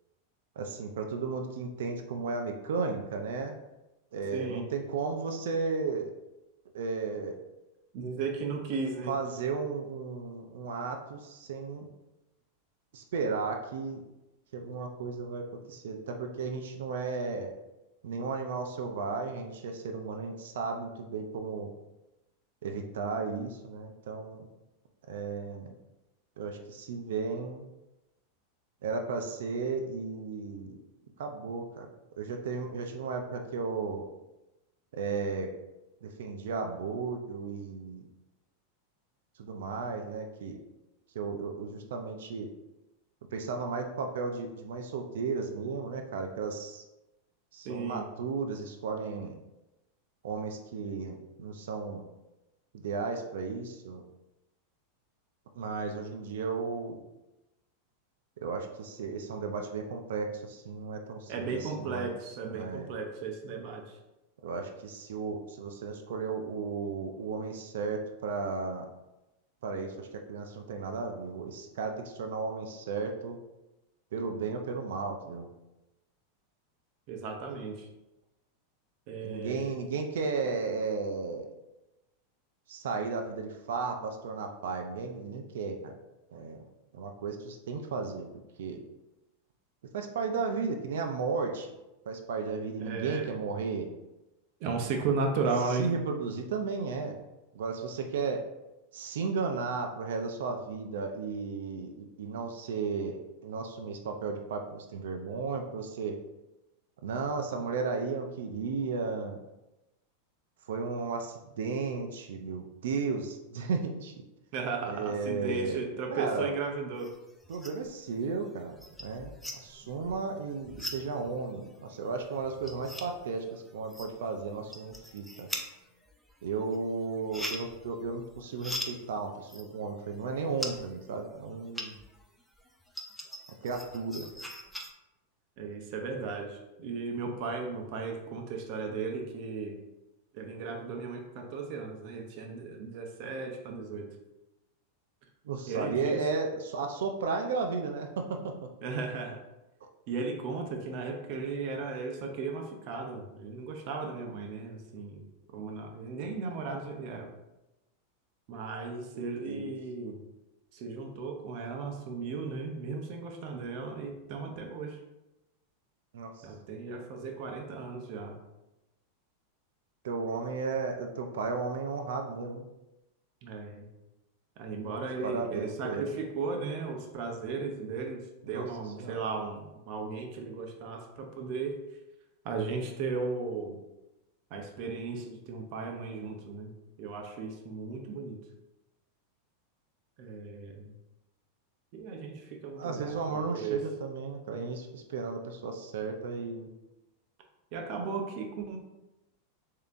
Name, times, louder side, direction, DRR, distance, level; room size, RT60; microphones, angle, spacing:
voice 1, 0.6-3.6 4.1-6.1 6.7-7.4 9.1-11.9 12.9-14.0 14.5-17.5 18.0-21.7 22.6-24.5 25.1-25.7 26.4-27.6 28.8-30.8 31.2-31.9 32.2-34.1 34.9-35.5 36.0-38.1 39.4-40.6 41.1-42.5 43.3-46.8 47.5-49.4 50.2-52.0 52.7-54.0 55.6-57.0 58.4-62.1 62.5-62.9 64.4-68.9 69.6-73.4 74.1-75.5 79.2-81.5 82.7-85.9 86.3-86.6 86.9-88.3 88.6-88.8 89.9-91.7 92.1-93.9 95.8-97.2 97.5-98.4 98.9-103.2 103.4-106.2 107.0-109.4 110.7-114.1 114.9-116.5 117.5-125.5 126.4-132.0 133.6-134.3 145.4-148.7 149.8-149.9 159.1-159.7 166.1-166.5 170.0-172.7 175.2-176.1 178.5-178.7 179.0-179.2 192.8-196.7, right 4 dB, 80° right, 4 dB, 0.5 m, -34 dB
voice 2, 4.3-4.6 7.9-9.1 47.6-48.1 61.3-64.0 77.1-77.9 79.1-79.7 92.8-93.3 94.6-95.9 114.5-117.1 135.6-139.8 140.3-144.1 145.7-146.2 148.8-149.4 150.1-155.3 155.5-157.3 158.5-160.2 160.7-165.0 166.4-168.4 173.4-173.9 174.6-181.8 182.4-183.8 184.5-186.7 187.0-188.4 190.2-190.9 191.9-193.8 197.7-198.8, right 4 dB, 40° right, 2 dB, 0.6 m, -35 dB
sound 1, 117.0-118.0 118.3-132.2 132.5-134.9, equal, ahead, 0.4 m, -42 dB
6.8 x 2.8 x 2.5 m, 0.97 s
supercardioid pair, 175°, 0 cm